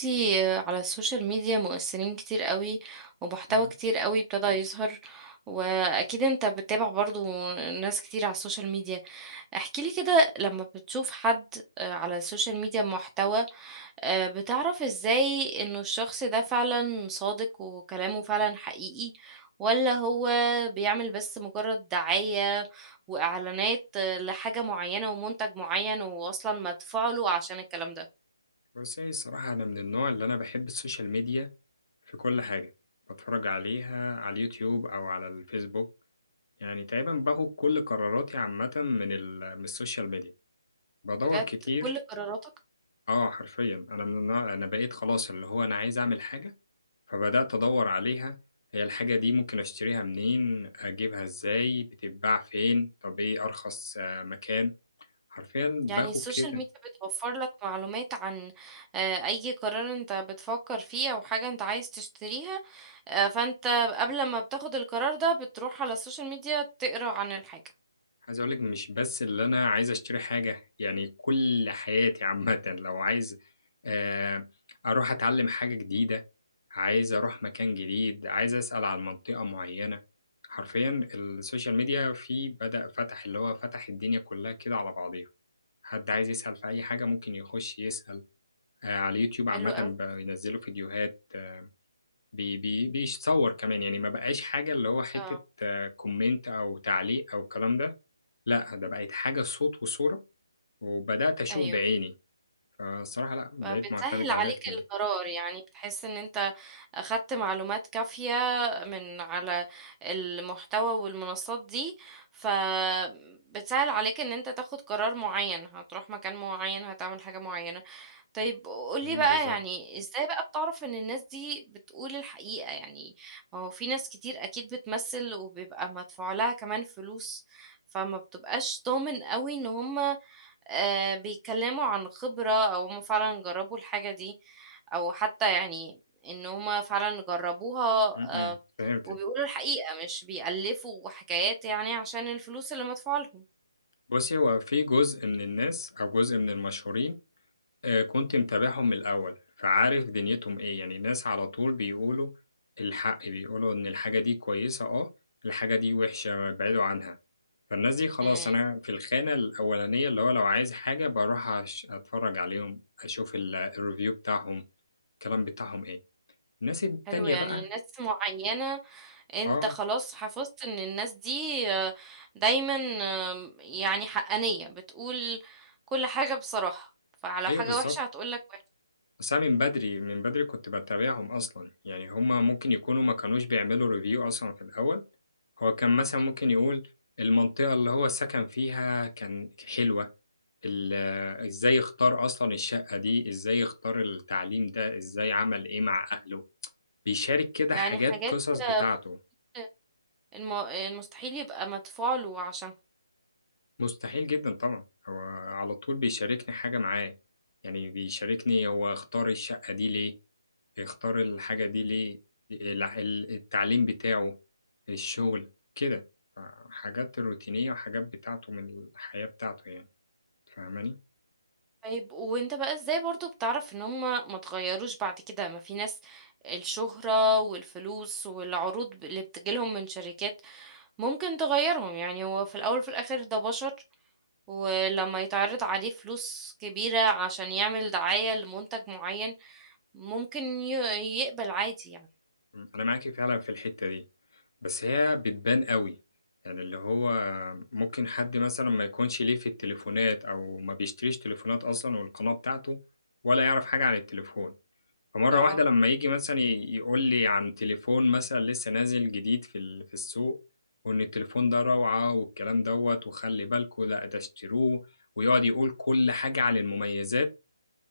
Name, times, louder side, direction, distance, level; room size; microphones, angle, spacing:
voice 1, 0.0-28.0 41.3-41.4 41.8-42.5 55.9-56.6 57.0-67.6 89.5-89.9 95.1-95.4 101.5-101.8 103.6-121.6 121.9-135.9 136.2-138.6 139.1-143.4 158.2-158.5 167.1-176.9 177.2-178.6 197.7-198.3 198.6-198.9 199.5-199.7 200.3-202.7 221.8-233.7 234.5-242.1 255.3-255.6, right 4 dB, 10° right, 0.3 m, -31 dB
voice 2, 28.7-31.5 32.1-32.7 33.1-35.9 36.6-40.3 41.0-41.9 43.1-46.5 47.1-48.4 48.7-54.7 55.3-56.6 68.3-73.4 73.8-74.5 74.8-76.2 76.7-80.0 80.5-85.2 85.8-88.2 88.8-91.7 92.3-97.9 98.5-100.2 100.8-102.1 102.8-104.8 119.1-119.5 138.2-139.2 144.1-147.2 147.8-152.3 152.8-155.1 155.4-157.2 157.7-164.6 165.2-166.0 166.6-167.6 169.4-169.7 177.5-177.9 179.2-185.0 185.6-186.8 187.2-190.1 190.6-196.4 197.1-199.2 203.8-207.1 207.6-210.1 210.8-212.2 212.5-214.4 214.9-215.5 215.8-216.0 216.4-219.9 220.6-221.0 242.5-244.0 244.6-246.0 246.4-252.8 253.2-254.5 255.1-260.4 260.8-264.8 265.2-267.3, left 3 dB, 55° left, 0.5 m, -29 dB
2.2 x 2.0 x 3.0 m
figure-of-eight pair, 150°, 2 cm